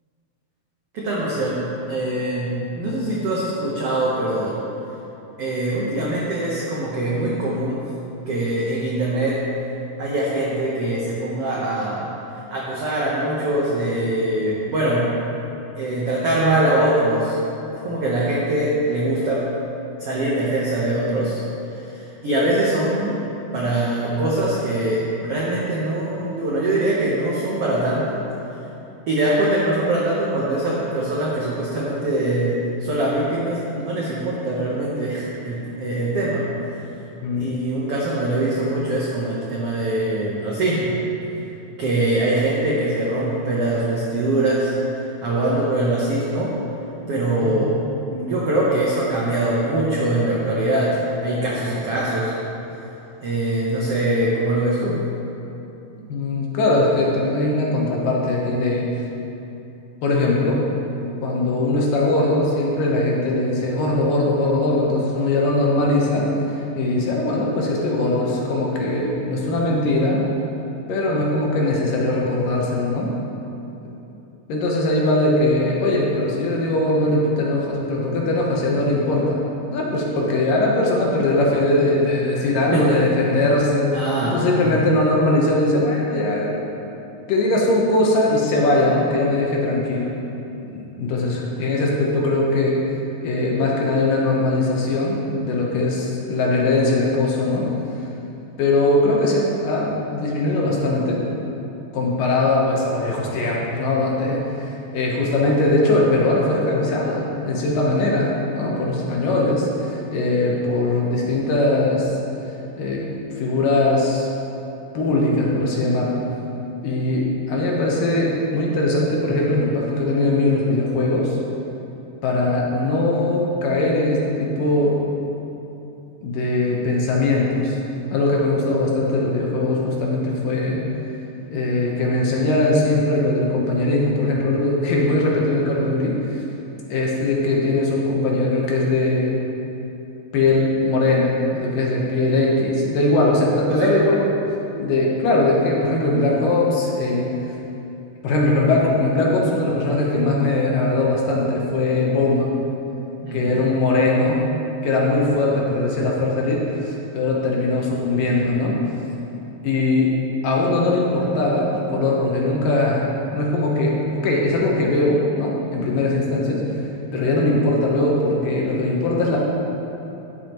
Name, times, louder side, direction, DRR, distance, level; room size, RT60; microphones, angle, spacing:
voice 1, 0.9-4.6 5.4-7.8 8.3-9.4 10.0-12.1 12.5-15.1 15.8-17.4 17.8-19.4 20.0-21.4 21.7-23.2 23.5-28.2 29.1-36.5 37.4-41.0 41.8-46.5 47.1-47.7 48.1-52.3 53.2-55.0 82.7-83.0 83.9-84.4 84.6-84.8 143.7-143.9 144.7-144.8 153.2-153.6, right 1 dB, 80° right, -5 dB, 1.3 m, -23 dB
voice 2, 37.2-37.6 47.4-47.7 56.1-58.9 60.0-60.6 61.2-66.3 66.8-70.2 70.9-73.1 73.8-73.9 74.5-79.4 79.7-86.6 87.3-90.2 90.6-92.8 93.2-97.7 98.6-101.2 101.9-112.2 112.8-113.1 113.4-114.3 114.9-116.2 116.8-121.4 122.2-125.0 126.2-127.8 128.1-130.8 131.5-136.4 136.9-139.4 140.3-144.2 144.8-147.5 148.2-152.6 153.3-154.5 154.8-158.8 159.6-160.2 160.4-169.4, left 2 dB, 70° left, -2 dB, 2.5 m, -20 dB
12.5 x 8.1 x 3.0 m, 2.9 s
omnidirectional pair, 4.3 m